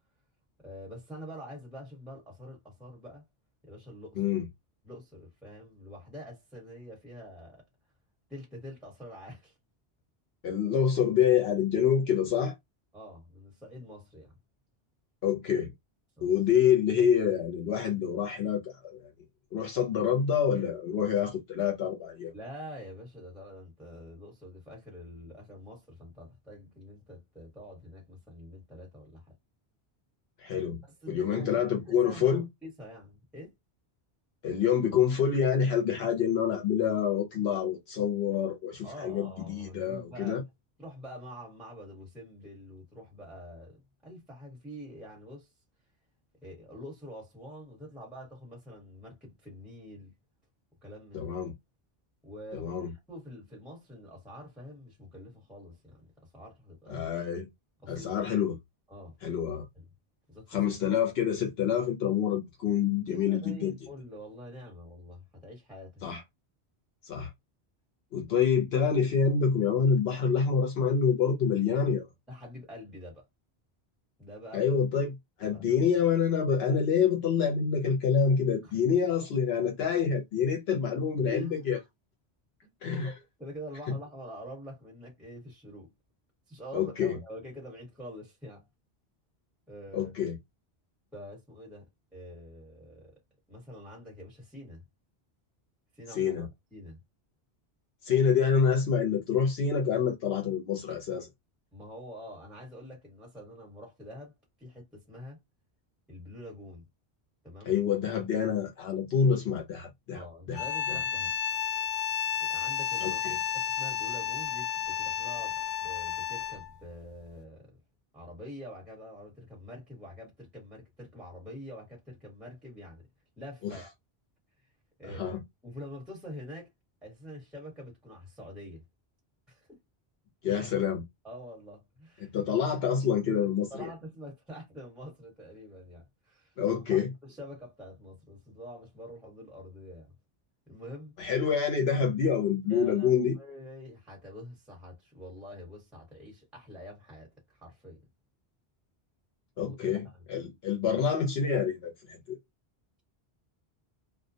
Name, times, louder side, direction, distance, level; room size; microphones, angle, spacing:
voice 1, 0.6-3.3 3.6-4.2 4.8-7.6 8.3-9.5 12.9-14.4 16.2-16.3 22.3-29.3 31.0-33.5 38.8-40.4 40.8-45.5 46.4-50.2 50.8-51.3 52.2-57.1 57.8-58.1 58.9-59.2 59.7-59.8 60.3-60.6 63.2-66.0 72.3-73.2 74.2-74.7 75.5-75.8 78.6-78.7 81.3-81.7 82.6-82.7 83.0-85.9 86.5-88.7 89.7-90.1 91.1-93.1 93.5-94.8 95.9-97.0 101.7-104.3 104.6-105.4 106.1-106.9 107.4-107.7 110.1-111.4 112.5-117.8 118.1-123.1 123.4-123.9 125.0-125.2 125.6-126.7 127.0-128.8 129.5-129.8 130.5-130.7 131.2-132.3 133.7-136.5 136.9-140.1 140.7-141.1 142.7-148.0 149.6-149.8 150.0-150.3, equal, ahead, 1.0 m, -46 dB
voice 2, 4.2-4.5 10.4-12.5 15.2-15.7 16.2-19.0 19.5-22.3 30.4-32.5 34.4-40.4 51.1-51.5 52.5-52.9 56.9-57.5 57.9-58.6 59.2-59.6 60.5-63.7 66.0-66.2 67.0-67.3 68.1-72.1 74.5-75.1 75.4-81.8 82.8-83.1 86.7-87.2 89.9-90.4 96.1-96.5 98.0-101.3 107.7-110.6 113.0-113.4 123.6-123.8 125.0-125.4 130.4-131.0 132.2-133.9 136.6-137.1 141.2-143.3 149.6-152.4, left 7 dB, 75° left, 0.9 m, -27 dB
sound 1, 110.5-116.7, left 9 dB, 50° left, 0.7 m, -32 dB
2.2 x 2.1 x 2.6 m
omnidirectional pair, 1.1 m